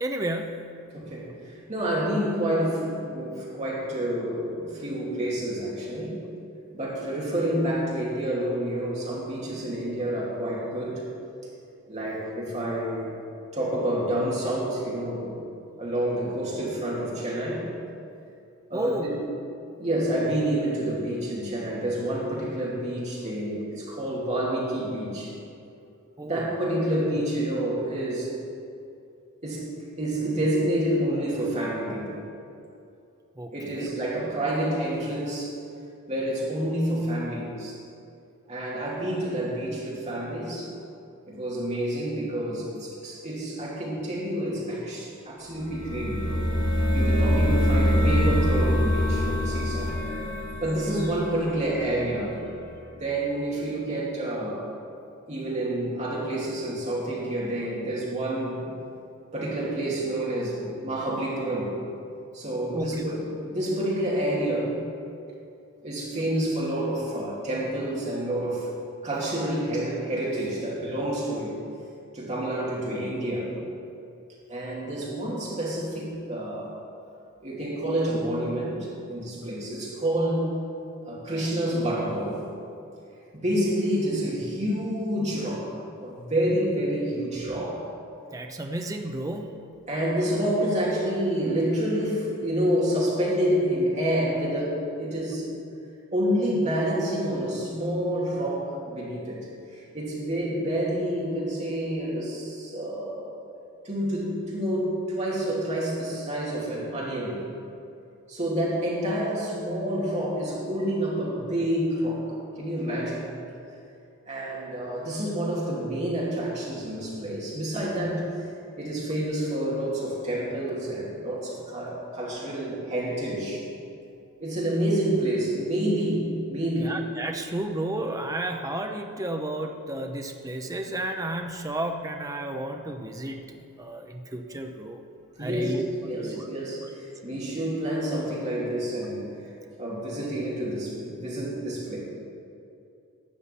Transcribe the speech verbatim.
Anywhere. Okay. No, I've been quite a f- quite a few places actually. But referring back to India alone, you know, some beaches in India are quite good. Like if I talk about down south, you know, along the coastal front of Chennai, uh, th- Oh, yes, I've been even to the beach in Chennai. There's one particular beach. They it's called Valmiki Beach. That oh, particular beach, you know, is is is designated only for family people. It is okay. like a private entrance where it's only for families. And I've been to that beach with families. It was amazing because it's it's, it's I can tell you it's act- absolutely green. You will not you will find a paper thrown on the beach on the seaside. But this is one particular area. Then if you look at uh, even in other places in South India, there there's one particular place known as Mahabalipuram. So this Okay. par- this particular area is famous for a lot of uh, temples and a lot of cultural her- heritage that belongs to it, to Tamil Nadu, to India. And there's one specific, uh, you can call it a monument in this place. It's called uh, Krishna's Butterball. Basically, it is a huge rock, a very, very huge rock. That's amazing, bro. And this rock is actually literally, f- you know, suspended in air with a, it is only balancing on a small rock beneath it. It's ba- barely, you can say, this uh, two to two, twice or thrice the size of an onion. So that entire small rock is holding up a big rock. Can you imagine? And uh, this is one of the main attractions in this place. Beside that, it is famous for lots of temples and lots of cu- cultural heritage. It's an amazing place. Maybe, Yeah, maybe that's true, bro. I heard it about uh, these places, and I'm shocked, and I want to visit uh, in future, bro. I Yes, really want to yes, visit yes. all these We places. should plan something like this and uh, visit even to this visit this place.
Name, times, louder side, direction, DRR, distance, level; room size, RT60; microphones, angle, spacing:
voice 1, 0.0-0.7 18.7-19.2 26.2-26.5 33.4-33.9 62.7-63.0 88.3-89.6 126.8-133.4 133.8-135.0 135.4-135.8 136.2-136.8, right 1 dB, 15° right, 4 dB, 0.7 m, -32 dB
voice 2, 0.9-6.2 6.7-11.0 11.9-13.1 13.5-15.4 15.8-17.6 18.7-19.1 19.8-25.3 26.2-28.3 29.4-29.7 30.0-32.2 33.5-35.5 36.1-37.8 38.5-40.7 41.3-46.3 46.9-50.0 50.6-52.4 53.0-54.7 55.3-58.7 59.3-61.7 62.3-64.8 65.8-68.7 69.0-71.6 72.1-73.6 74.5-76.7 77.4-80.4 81.0-82.4 83.3-87.8 89.9-95.5 96.1-99.4 99.7-103.4 103.8-107.4 108.3-112.2 112.6-113.3 114.3-118.2 118.8-123.7 124.4-126.2 126.5-126.9 135.4-135.7 136.0-139.4 139.8-142.0, right 1 dB, 30° right, -5 dB, 2.9 m, -28 dB
sound 1, 45.6-52.3, equal, 40° left, 3.1 m, -24 dB
12.5 x 5.7 x 8.5 m, 2.6 s
head